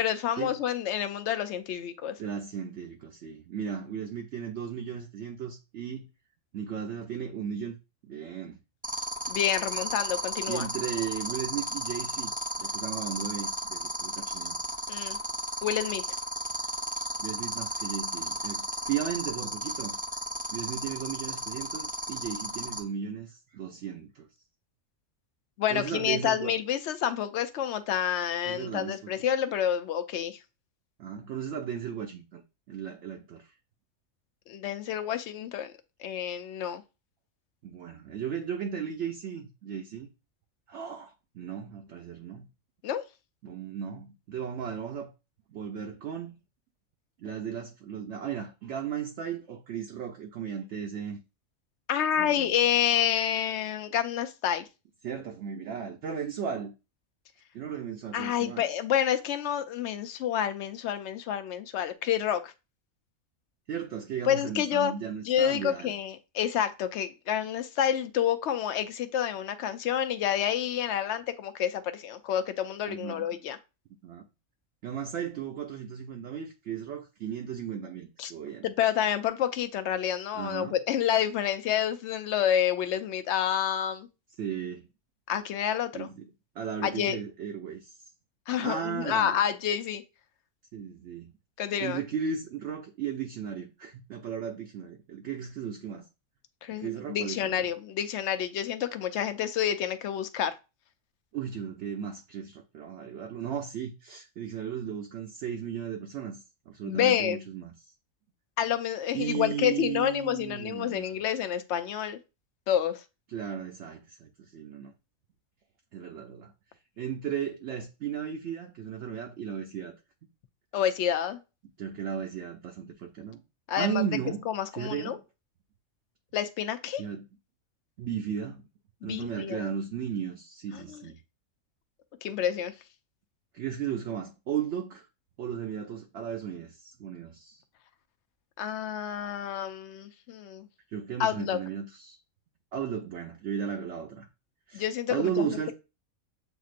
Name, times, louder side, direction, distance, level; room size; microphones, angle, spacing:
voice 1, 0.0-2.2 9.3-10.7 14.9-15.2 15.6-16.0 25.6-30.4 34.5-35.7 36.0-36.8 42.8-43.0 51.9-54.6 58.1-62.5 64.3-64.9 65.2-73.6 78.2-78.3 78.6-84.1 85.3-86.1 86.8-87.2 88.5-90.0 91.6-92.0 96.6-100.5 106.8-107.4 108.6-112.2 112.7-113.0 120.7-121.4 123.7-124.0 124.5-125.2 126.3-127.0 129.0-129.7 130.7-131.0 132.2-132.7 138.6-140.7 141.2-141.6 144.7-145.7, left 9 dB, 65° left, 0.8 m, -29 dB
voice 2, 2.2-6.1 6.5-7.8 8.0-8.6 10.5-12.3 12.6-14.6 17.2-20.0 20.5-24.3 25.7-26.5 28.4-29.1 31.0-32.4 32.7-33.5 37.6-40.1 40.7-42.5 43.4-45.1 45.5-46.3 47.2-51.2 52.2-52.5 55.0-56.7 57.5-58.7 63.7-65.9 72.9-73.2 74.0-74.2 74.8-78.7 80.3-80.7 84.4-84.9 85.9-86.3 86.5-88.0 88.6-89.4 90.7-91.3 91.8-96.0 96.7-97.7 101.3-107.9 109.1-111.1 113.3-114.9 115.9-116.5 117.0-120.0 121.8-123.4 123.8-124.5 124.7-125.2 127.0-127.2 128.0-128.7 129.0-131.1 133.5-135.1 135.4-137.6 140.9-142.2 142.7-144.3 144.7-145.7, right 8 dB, 60° right, 0.8 m, -35 dB
sound 1, 8.8-22.8, equal, 10° right, 0.4 m, -33 dB
7.8 x 2.7 x 2.5 m
omnidirectional pair, 1.5 m